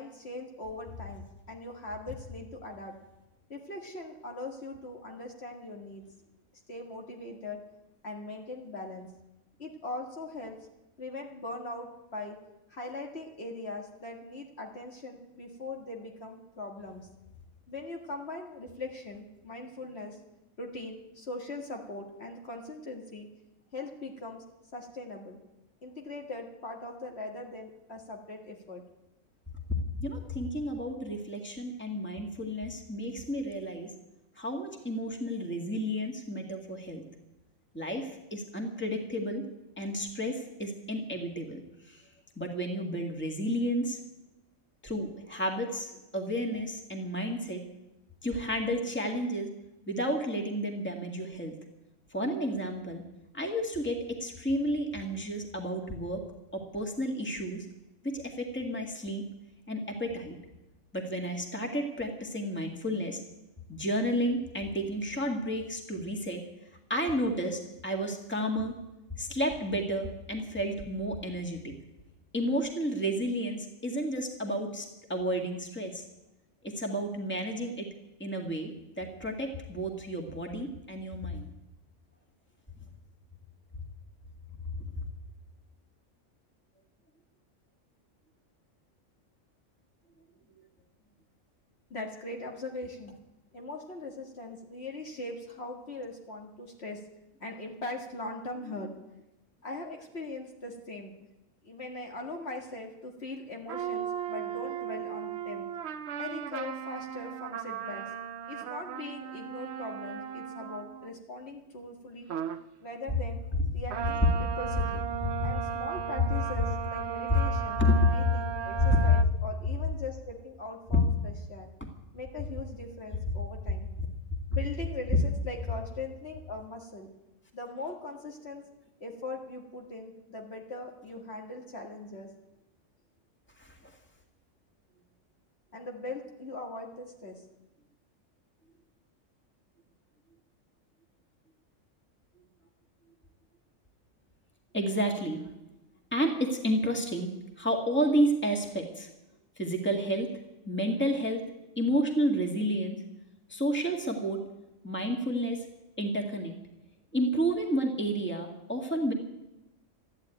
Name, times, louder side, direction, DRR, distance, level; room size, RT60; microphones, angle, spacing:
voice 1, 0.0-2.9 3.5-6.1 6.7-7.6 8.0-9.1 9.6-10.6 11.0-12.4 12.7-17.1 17.7-20.2 20.6-23.3 23.7-24.4 24.7-25.4 25.8-28.8 91.9-93.2 93.5-97.0 97.4-98.9 99.6-101.1 101.6-105.7 106.2-108.1 108.5-112.3 112.8-113.4 113.7-115.1 115.4-121.7 122.1-123.9 124.5-127.1 127.5-128.6 129.0-132.3 135.7-137.4, left 2 dB, 55° left, 1 dB, 2.1 m, -40 dB
voice 2, 29.7-33.9 34.4-37.0 37.7-39.4 39.8-41.6 41.9-42.0 42.4-44.0 44.8-47.6 48.2-49.5 49.9-51.6 52.1-53.0 53.3-56.2 56.5-57.7 58.0-59.3 59.7-60.4 60.9-63.2 63.7-66.4 66.9-68.7 69.2-71.7 72.3-76.0 76.6-77.9 78.2-81.5 84.8-84.9 115.4-115.5 117.3-117.4 117.8-118.1 118.8-119.1 120.9-121.0 133.6-133.8 144.7-145.5 146.1-149.1 149.6-151.4 151.8-153.0 153.5-154.4 154.8-155.7 156.0-156.5 157.1-159.1, equal, 10° left, 3 dB, 1.9 m, -31 dB
sound 1, 103.7-111.2 112.3-112.7 113.9-119.2, right 9 dB, 60° right, 0.9 m, -36 dB
13.5 x 10.5 x 9.1 m, 0.95 s
omnidirectional pair, 1.3 m